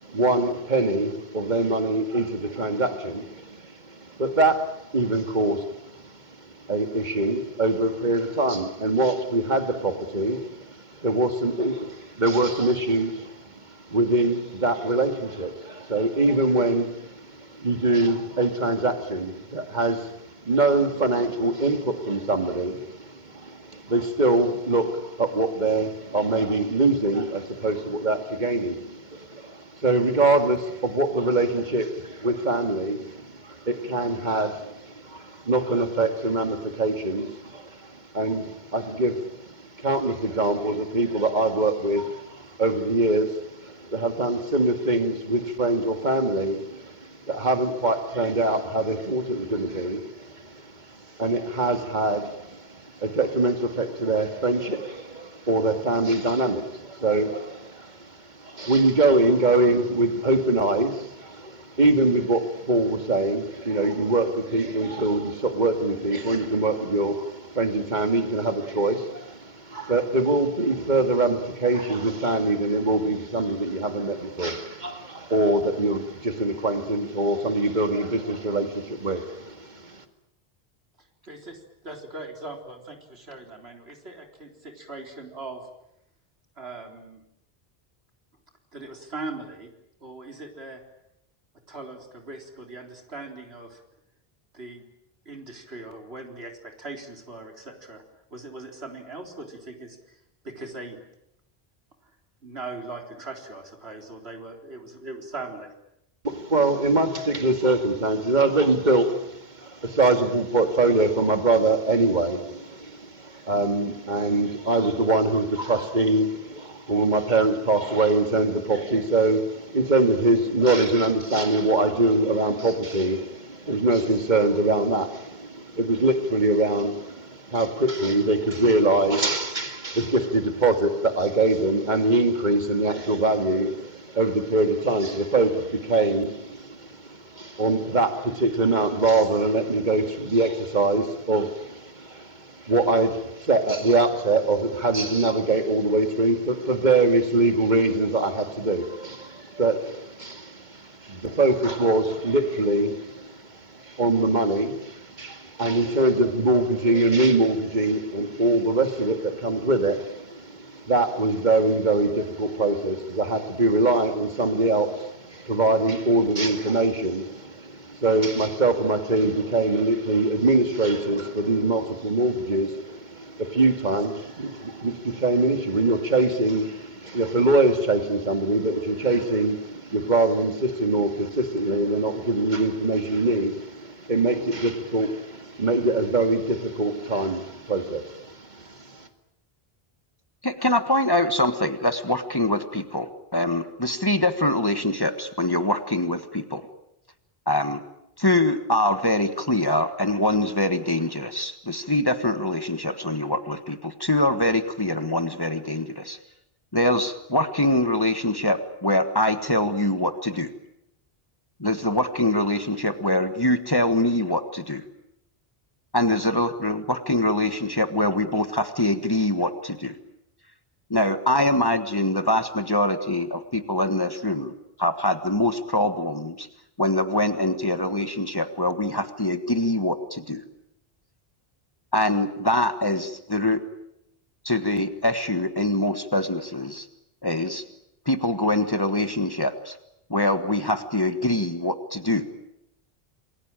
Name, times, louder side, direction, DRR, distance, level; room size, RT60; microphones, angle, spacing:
voice 1, 0.0-6.0 6.7-80.0 106.2-189.1, right 2 dB, 45° right, 7 dB, 2.4 m, -23 dB
voice 2, 81.3-85.7 86.6-87.2 88.7-89.7 90.0-90.8 91.7-93.8 94.5-94.8 95.3-98.0 98.3-100.2 100.4-101.0 102.4-105.7, right 2 dB, 85° right, 3 dB, 4.1 m, -39 dB
voice 3, 190.4-196.6 197.5-197.8 198.2-206.2 206.7-210.5 211.6-214.8 215.9-219.9 220.9-224.5 224.8-226.5 226.8-230.4 231.9-233.6 234.4-236.9 237.2-237.6 238.0-239.8 240.1-242.2, left 1 dB, 25° left, 9 dB, 1.5 m, -24 dB
28.0 x 21.0 x 9.0 m, 0.81 s
omnidirectional pair, 1.0 m